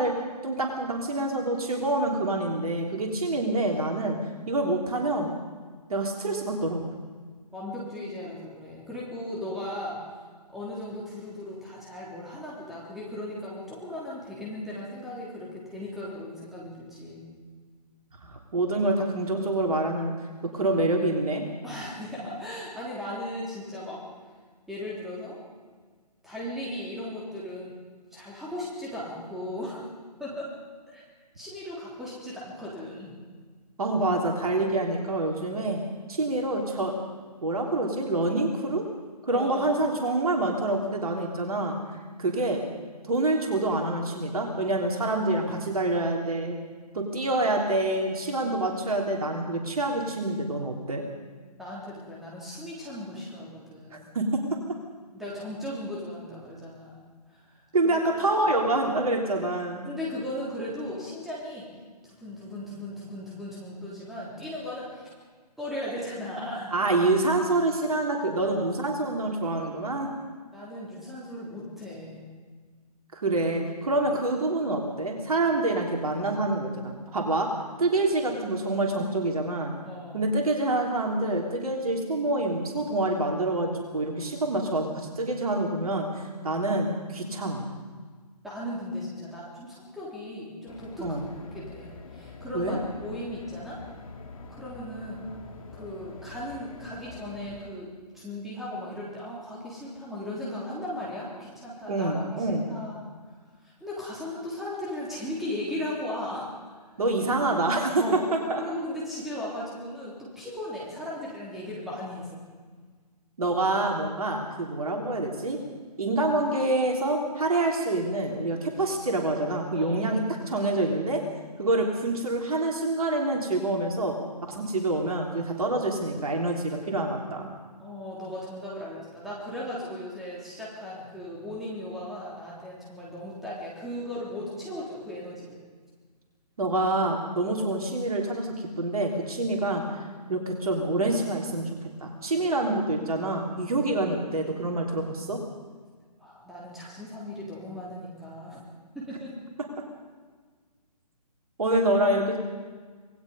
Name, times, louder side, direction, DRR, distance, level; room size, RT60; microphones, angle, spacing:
voice 1, 0.0-4.1 4.5-5.3 5.9-6.8 18.3-20.1 20.4-21.4 33.8-35.8 36.1-36.9 37.4-38.8 39.2-41.8 42.2-42.6 43.0-46.6 46.9-51.0 53.9-54.4 57.7-59.8 66.7-70.1 73.1-77.5 77.8-79.8 80.1-87.6 91.0-91.2 92.5-92.8 101.9-102.6 107.0-108.0 108.5-108.6 113.4-115.6 116.0-121.2 121.6-124.2 124.5-127.5 136.6-139.8 140.3-141.7 142.0-145.4 151.6-152.4, right 2 dB, 60° right, 1 dB, 3.4 m, -26 dB
voice 2, 7.5-10.2 10.5-17.3 21.6-24.0 24.7-25.4 26.2-27.7 28.1-29.9 30.2-30.5 30.9-31.0 31.3-33.1 39.3-39.8 51.6-54.1 55.1-57.0 57.3-57.4 57.8-58.0 59.8-61.7 62.0-65.0 65.6-66.7 68.3-69.0 70.5-72.3 79.8-80.2 88.4-91.2 91.5-93.8 94.5-95.3 95.7-103.0 103.6-106.5 108.0-108.2 108.6-112.4 119.7-120.1 127.8-135.6 137.4-137.5 142.4-142.7 146.2-148.6 148.9-149.3, left 1 dB, ahead, -6 dB, 3.5 m, -37 dB
sound 1, 90.7-97.7, left 4 dB, 55° left, 2.7 m, -45 dB
26.5 x 19.5 x 5.4 m, 1.5 s
figure-of-eight pair, 140°, 21 cm